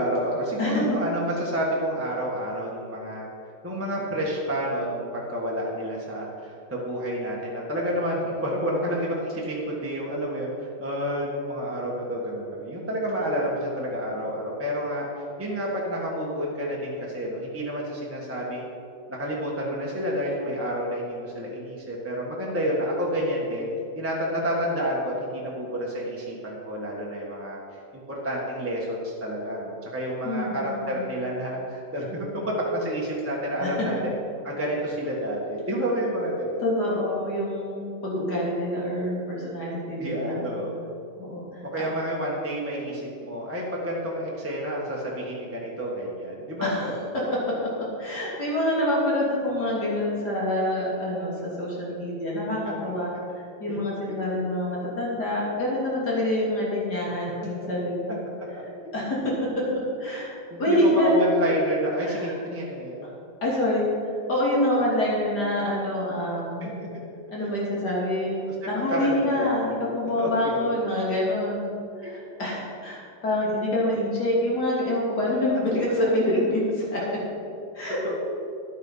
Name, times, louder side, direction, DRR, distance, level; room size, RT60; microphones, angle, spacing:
voice 1, 0.0-3.3 3.6-15.1 15.4-18.7 19.2-23.7 23.9-27.6 27.9-34.1 34.4-36.6 40.0-40.9 41.7-47.0 53.7-53.8 57.4-57.7 58.5-58.9 60.5-63.1 66.6-66.9 68.7-69.9 70.2-70.7 72.0-72.2 78.0-78.2, equal, 10° right, -4 dB, 1.5 m, -29 dB
voice 2, 30.2-31.1 33.6-33.7 36.6-40.4 41.2-41.6 46.6-46.9 47.1-47.4 48.0-53.1 53.6-58.2 58.9-59.6 60.0-61.1 62.0-62.3 63.4-63.8 64.1-66.6 67.3-68.4 68.7-69.7 69.9-71.7 72.0-77.2 77.7-78.0, left 1 dB, 55° left, -5 dB, 3.6 m, -26 dB
11.0 x 8.9 x 5.7 m, 2.5 s
omnidirectional pair, 2.0 m